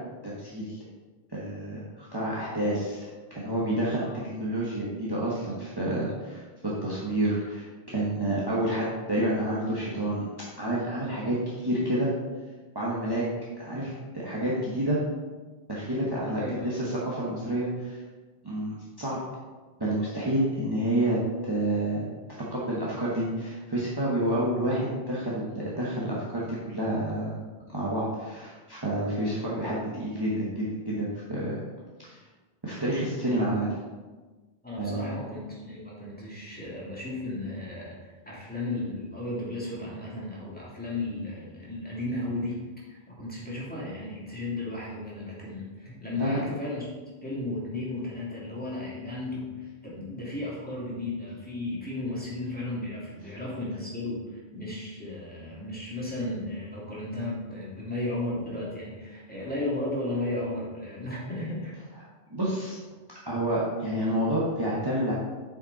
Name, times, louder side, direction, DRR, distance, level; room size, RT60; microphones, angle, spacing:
voice 1, 0.2-0.8 1.3-4.0 4.3-10.2 10.6-12.1 12.7-13.2 13.6-15.0 15.7-18.0 18.4-19.2 19.8-22.0 22.5-27.3 27.7-31.6 32.0-32.2 32.6-33.7 34.8-35.1 46.2-46.4 62.3-62.8 63.2-65.1, right 1 dB, 20° right, -7 dB, 1.4 m, -29 dB
voice 2, 16.3-16.8 34.6-46.9 47.2-61.7, left 2 dB, 10° left, -7 dB, 2.6 m, -34 dB
7.8 x 6.5 x 4.2 m, 1.3 s
omnidirectional pair, 1.1 m